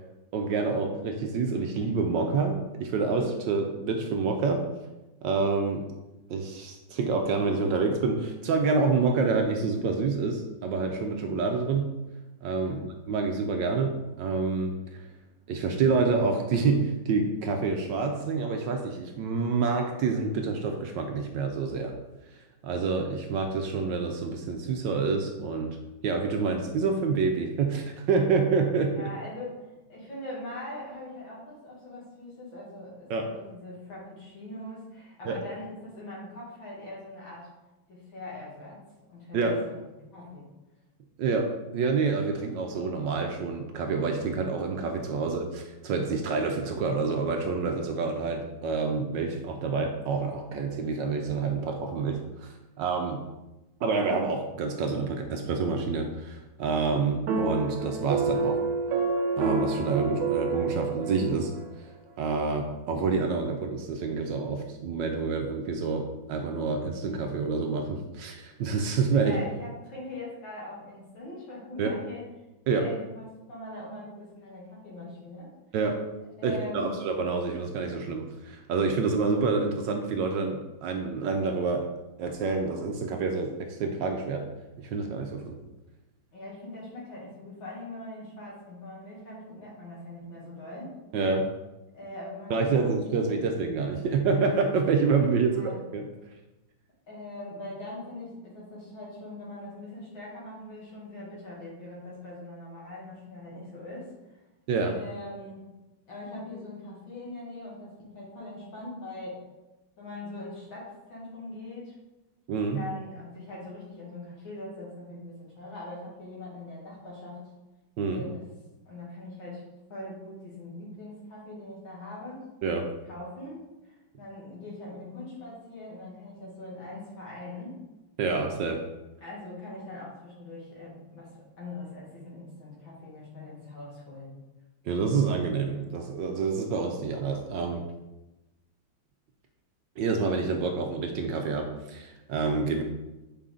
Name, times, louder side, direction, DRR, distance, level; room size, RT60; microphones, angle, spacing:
voice 1, 0.3-4.7 5.2-5.9 6.3-11.9 12.4-12.8 13.1-15.0 15.5-22.0 22.6-25.8 26.0-29.0 33.1-33.3 35.2-35.4 39.3-39.6 41.2-53.2 53.8-58.6 59.4-61.5 61.8-61.9 62.2-69.3 71.8-71.9 72.7-72.9 75.7-76.0 76.4-81.9 82.2-84.5 84.8-85.6 91.1-91.5 92.5-96.1 104.7-105.0 112.5-112.8 118.0-118.2 122.6-122.9 128.2-128.8 134.8-137.8 140.0-142.8, right 4 dB, 70° right, 4 dB, 1.2 m, -27 dB
voice 2, 12.6-12.9 28.9-37.5 37.9-38.8 39.1-39.8 40.1-40.5 69.1-72.3 72.7-75.5 76.4-77.0 86.3-91.0 91.9-93.4 95.4-95.8 97.1-104.4 104.9-105.7 106.1-109.5 110.0-112.0 112.7-117.5 118.1-118.4 118.9-122.5 123.1-127.8 129.2-134.3, left 2 dB, 70° left, -6 dB, 3.0 m, -42 dB
sound 1, 57.3-61.7, right 4 dB, 90° right, 1.6 m, -28 dB
7.0 x 4.8 x 3.7 m, 1.0 s
omnidirectional pair, 2.3 m